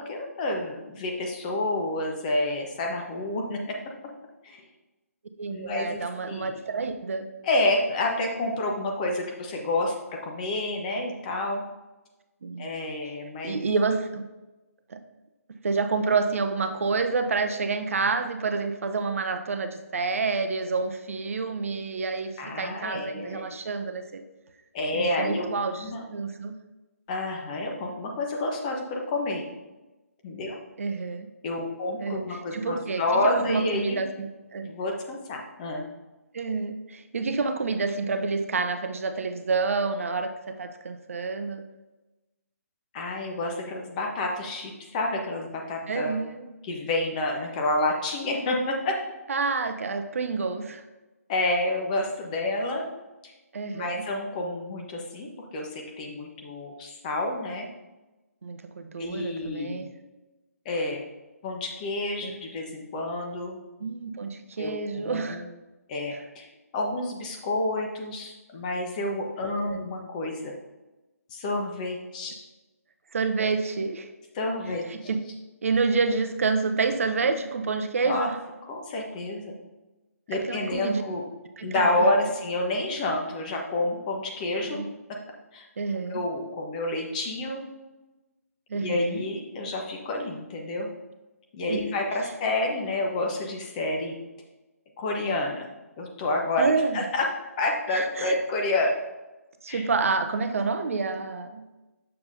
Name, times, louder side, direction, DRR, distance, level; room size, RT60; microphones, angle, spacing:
voice 1, 0.0-3.6 4.4-4.6 5.5-6.5 7.4-11.6 12.6-13.6 22.4-23.5 24.7-25.4 25.8-26.0 27.1-29.5 30.2-30.6 31.4-34.0 34.6-35.9 42.9-46.2 46.6-49.0 51.3-52.8 53.2-53.3 53.7-57.7 59.0-59.9 60.6-61.0 61.4-63.6 64.6-65.4 65.9-66.5 66.7-70.5 71.3-72.4 74.3-74.8 78.0-78.3 78.7-79.5 80.3-81.2 81.6-84.8 85.5-85.7 86.1-87.6 88.7-90.9 91.5-94.1 95.0-95.6 96.0-97.3 97.6-98.9 99.7-99.9, left 2 dB, 30° left, 1 dB, 1.1 m, -29 dB
voice 2, 5.4-7.3 12.4-12.7 13.4-14.3 14.9-15.0 15.6-24.2 24.9-26.6 30.8-31.3 32.0-34.7 36.3-41.6 45.9-46.5 49.3-50.8 53.5-54.0 58.4-59.9 62.2-62.3 63.8-65.5 69.4-69.8 73.1-74.1 74.9-75.2 75.6-78.3 80.3-81.0 81.6-82.1 84.7-84.9 85.8-86.2 88.7-89.2 91.7-91.9 96.6-97.1 97.9-98.3 99.6-101.6, right 4 dB, 60° right, 7 dB, 0.7 m, -28 dB
7.1 x 6.6 x 2.7 m, 1.1 s
figure-of-eight pair, 145°, 8 cm